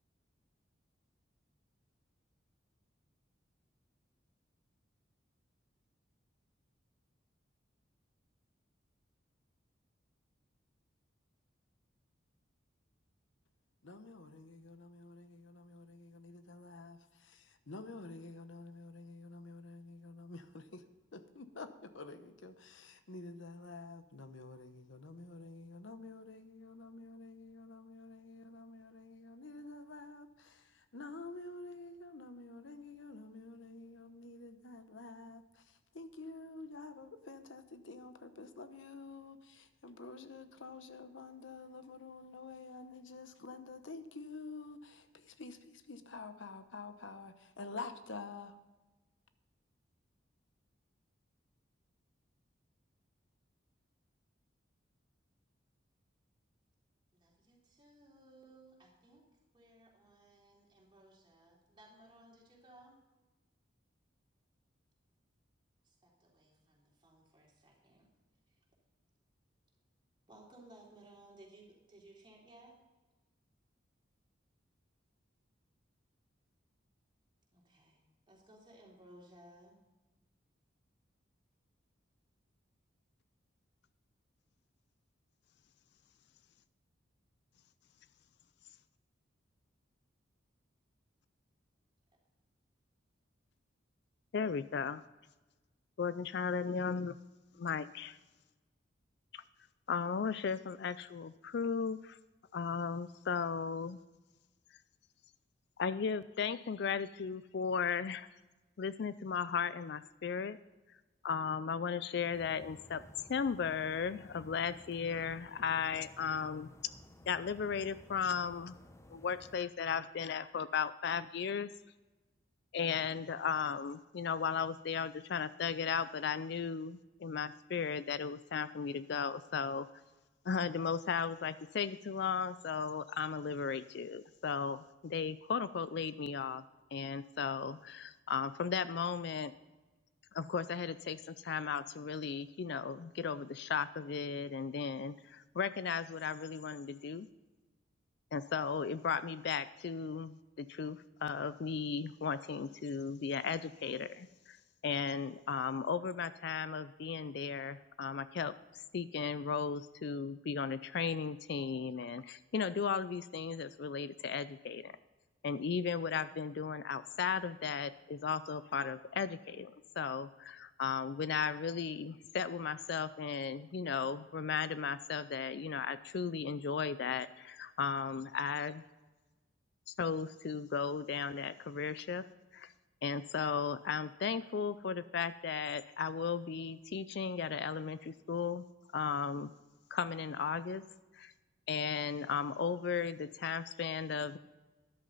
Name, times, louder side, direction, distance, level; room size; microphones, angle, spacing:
voice 1, 13.8-20.8 21.1-48.5, left 3 dB, 80° left, 0.9 m, -49 dB
voice 2, 57.1-63.0 65.8-68.1 68.5-68.6 70.3-72.8 77.5-79.8, right 1 dB, 25° right, 3.4 m, -60 dB
voice 3, 94.3-95.0 96.0-97.2 97.6-98.2 99.3-99.4 99.9-102.2 102.5-104.0 105.8-108.3 108.8-110.6 111.2-113.0 113.3-116.7 117.3-118.8 119.1-121.7 122.7-129.9 130.5-136.6 136.9-139.5 140.3-147.3 148.3-154.6 154.8-158.5 158.9-164.9 165.4-178.8 179.9-182.3 182.5-182.7 183.0-188.7 188.9-189.5 189.9-190.8 191.1-191.3 191.7-194.4, left 6 dB, 60° left, 0.4 m, -36 dB
sound 1, 112.3-119.6, left 1 dB, 15° left, 0.7 m, -57 dB
13.0 x 11.0 x 4.0 m
head